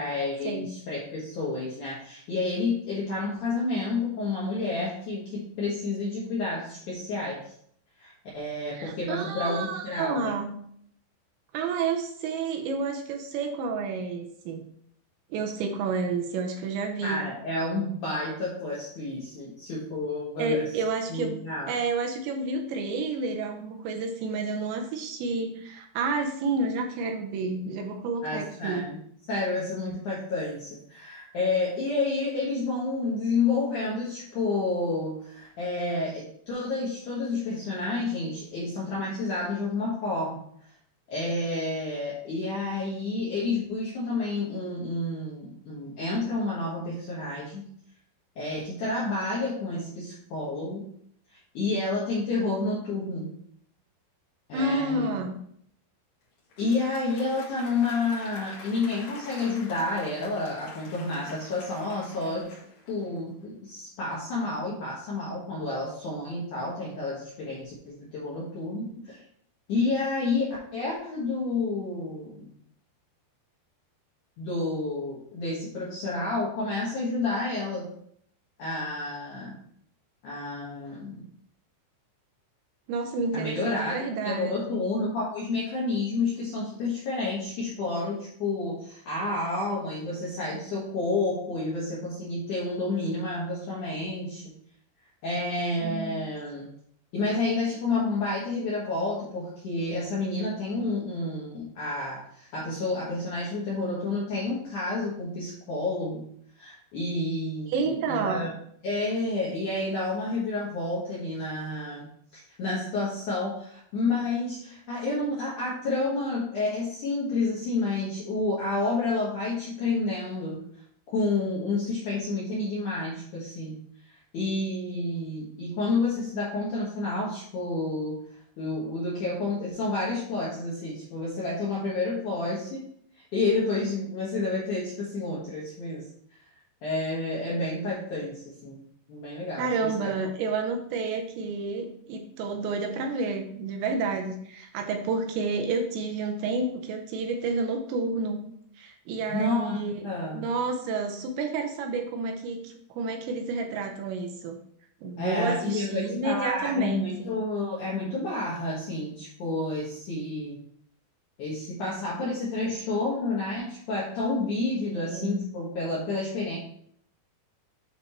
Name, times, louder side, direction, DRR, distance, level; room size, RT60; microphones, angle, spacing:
voice 1, 0.0-7.5 8.0-10.4 17.0-20.8 21.1-21.8 28.2-29.0 29.3-40.4 41.1-47.7 48.4-50.8 51.3-53.3 54.5-55.1 56.6-62.6 62.9-69.2 69.7-72.5 74.4-77.9 78.6-79.6 80.2-81.2 83.3-83.9 84.2-94.5 95.2-96.7 97.1-106.2 106.6-108.5 108.8-112.1 112.3-120.6 121.1-123.8 124.1-128.2 128.6-132.9 133.3-136.0 136.8-140.1 149.3-150.4 155.2-160.6 161.4-166.6, left 3 dB, 70° left, -6 dB, 1.9 m, -30 dB
voice 2, 8.7-10.5 11.5-14.6 15.3-17.3 20.4-21.4 21.7-28.9 54.5-55.3 82.9-84.9 95.8-96.2 107.7-108.5 139.6-148.5 148.8-154.6 155.0-157.3 164.9-165.4, right 3 dB, 80° right, 4 dB, 2.8 m, -30 dB
Applause, 56.4-63.4, left 3 dB, 55° left, 2.0 m, -47 dB
9.0 x 3.4 x 4.3 m, 0.66 s
omnidirectional pair, 5.5 m